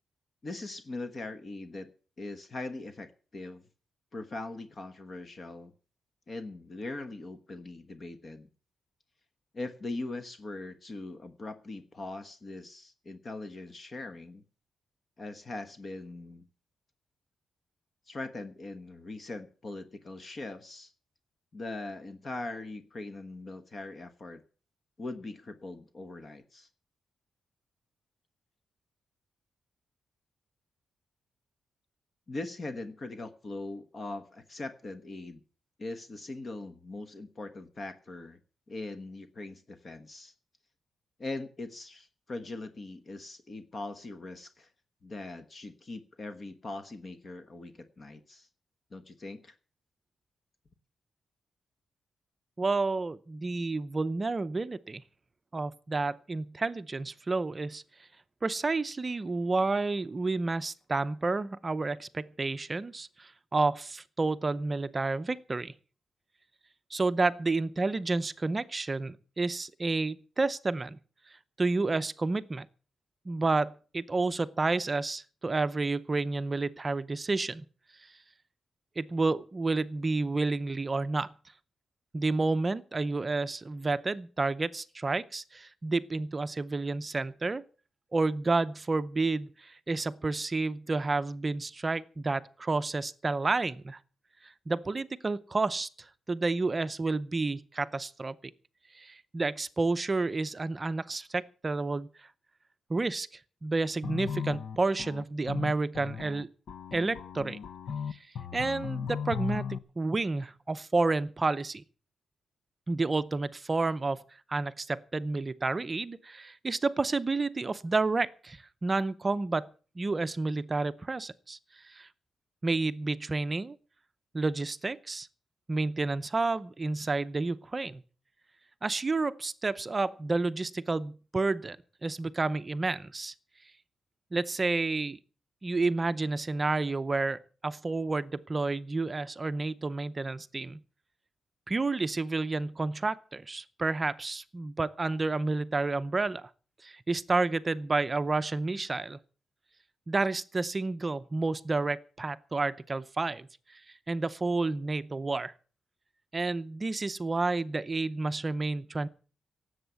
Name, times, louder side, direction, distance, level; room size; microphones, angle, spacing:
voice 1, 0.4-1.9 2.2-3.6 4.1-5.7 6.3-8.5 9.5-14.4 15.2-16.4 18.1-20.9 21.5-24.4 25.0-26.7 32.3-35.4 35.8-38.4 38.7-40.3 41.2-44.7 45.0-48.5 48.9-49.5, left 2 dB, 30° left, 1.1 m, -41 dB
voice 2, 52.6-55.0 55.5-57.8 58.4-65.7 66.9-71.0 71.6-72.7 73.3-77.7 79.0-81.3 82.1-87.6 88.1-94.0 94.4-98.3 98.9-102.1 102.9-103.3 103.6-106.5 106.9-107.6 108.5-111.8 112.9-114.2 114.5-119.7 120.0-121.6 121.8-122.1 122.6-123.8 124.3-125.3 125.7-128.0 128.8-131.8 132.0-133.3 134.3-135.2 135.6-140.8 141.7-146.5 146.8-149.2 150.1-153.8 154.1-155.5 156.3-159.1, right 3 dB, 20° right, 0.6 m, -30 dB
sound 1, 104.0-109.8, left 6 dB, 65° left, 0.8 m, -36 dB
17.5 x 8.0 x 7.0 m
wide cardioid pair, 170°, 0 cm